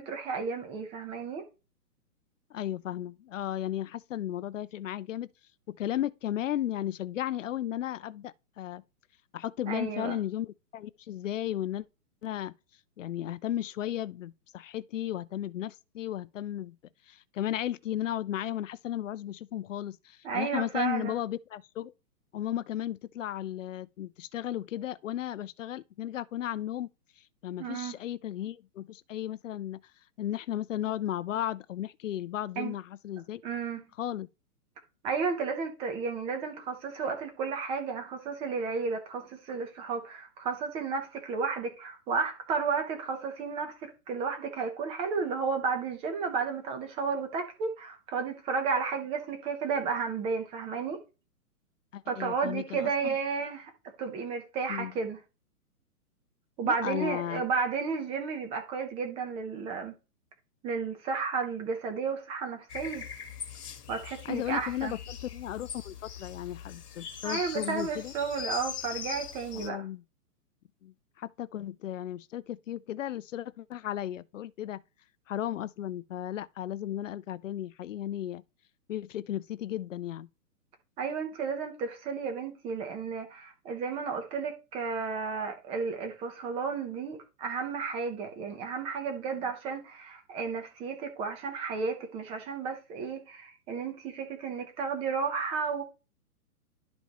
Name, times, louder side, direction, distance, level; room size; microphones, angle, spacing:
voice 1, 0.0-1.4 9.7-10.2 20.2-21.2 27.6-27.9 32.6-32.7 33.4-33.8 35.0-51.0 52.1-53.7 54.0-55.2 56.6-59.9 60.6-63.1 63.9-64.9 67.2-69.8 81.0-95.8, right 5 dB, 10° right, 0.9 m, -33 dB
voice 2, 2.5-5.3 5.7-8.8 9.3-11.9 12.2-12.5 13.0-16.8 17.1-21.9 22.3-26.9 27.4-29.8 30.2-33.4 34.0-34.3 51.9-53.2 54.7-54.9 56.6-57.5 64.3-68.1 69.5-70.0 70.8-74.8 75.3-78.4 78.9-80.3, left 12 dB, 55° left, 0.5 m, -35 dB
sound 1, 62.7-69.7, left 8 dB, 70° left, 1.8 m, -41 dB
11.5 x 5.1 x 3.0 m
hypercardioid pair, 155°, 46 cm